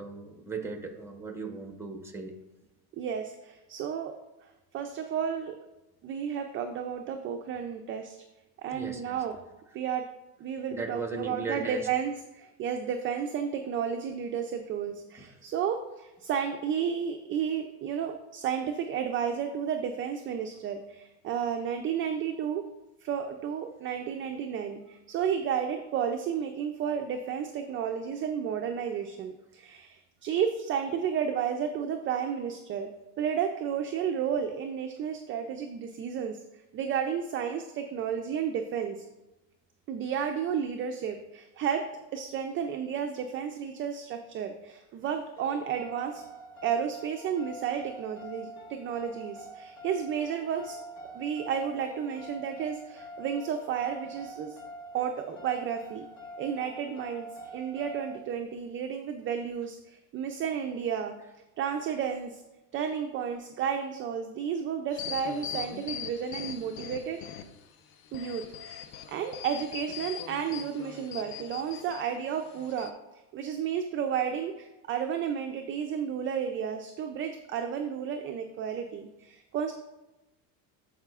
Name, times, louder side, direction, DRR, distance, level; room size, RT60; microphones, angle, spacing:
voice 1, 0.0-2.3 8.7-9.2 10.7-11.9 15.1-15.3, right 4 dB, 5° right, 4 dB, 1.0 m, -37 dB
voice 2, 2.9-4.1 4.4-5.6 6.0-8.2 8.6-9.4 9.7-10.1 10.4-22.6 23.0-32.9 33.2-36.4 36.7-39.1 39.9-41.9 42.1-46.2 46.6-50.8 51.1-54.6 54.9-56.1 56.4-61.2 61.6-62.4 62.7-67.2 68.1-72.9 73.3-79.7, right 8 dB, 30° right, 5 dB, 0.4 m, -32 dB
sad piano piece, 45.4-58.2, equal, 90° left, 1.6 m, -45 dB
sound 1, 64.9-67.6 68.0-72.0 72.5-72.9, left 9 dB, 55° left, 0.8 m, -41 dB
13.0 x 4.9 x 2.4 m, 1.0 s
supercardioid pair, 125°, 45 cm